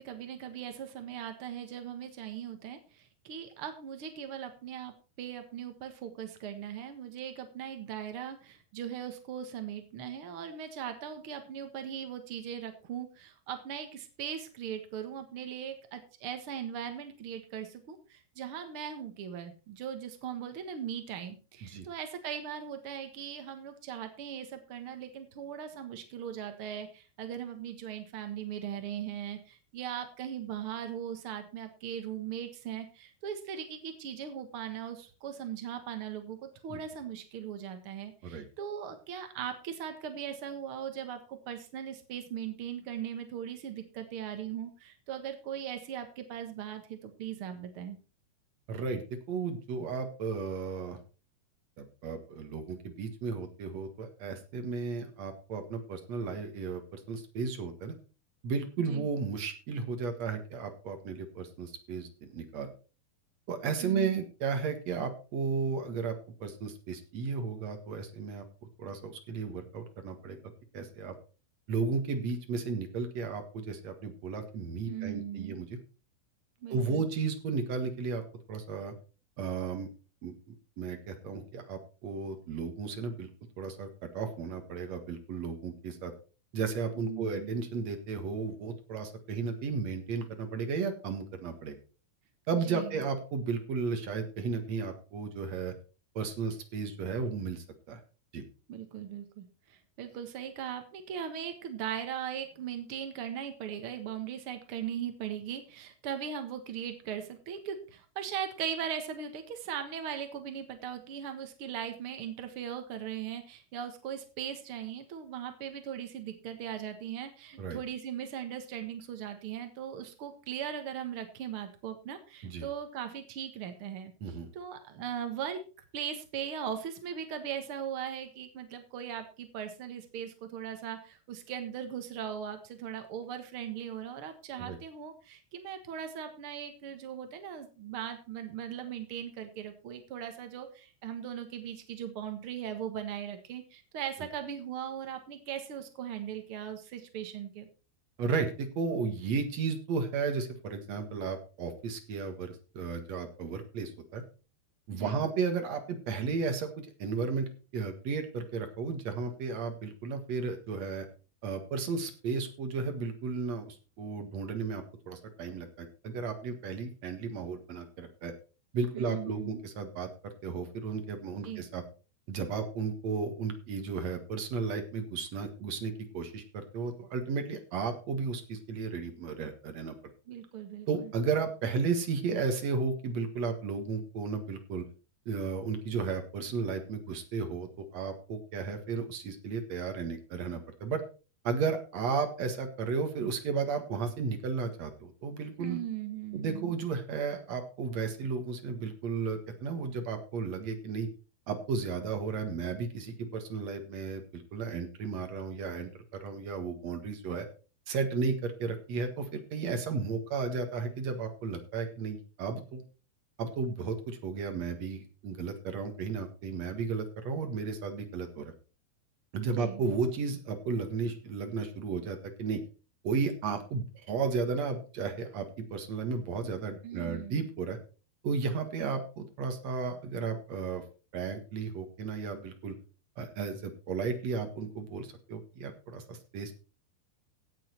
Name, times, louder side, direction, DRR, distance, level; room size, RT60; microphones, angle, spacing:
voice 1, 0.0-4.9 5.2-48.0 58.8-59.1 63.8-64.2 74.9-75.6 76.6-77.0 86.9-87.5 92.6-93.0 98.7-125.6 125.9-147.7 154.9-155.2 168.9-169.6 171.4-171.6 180.3-181.1 195.6-196.8 219.4-219.8 226.8-227.5, right 9 dB, 75° right, 7 dB, 1.2 m, -39 dB
voice 2, 48.7-51.0 51.8-57.9 58.4-62.7 63.5-68.4 68.8-70.4 70.7-71.2 71.7-75.7 76.7-78.2 78.5-78.9 79.4-79.9 80.2-80.4 80.8-83.3 83.6-83.9 84.1-86.1 86.5-91.8 92.5-95.7 96.2-98.0 98.3-98.4 117.6-117.8 122.4-122.7 124.2-124.5 134.6-134.8 148.2-154.2 154.9-157.5 157.7-161.1 161.4-168.3 168.7-170.1 170.4-171.8 172.3-180.0 180.9-184.8 185.3-191.0 191.4-195.8 196.3-201.1 201.5-207.5 207.9-212.8 213.4-218.5 219.3-222.6 223.0-227.8 228.2-230.8 231.1-232.8 233.2-236.5, right 5 dB, 55° right, 7 dB, 2.2 m, -34 dB
16.5 x 7.6 x 4.4 m, 0.34 s
omnidirectional pair, 4.8 m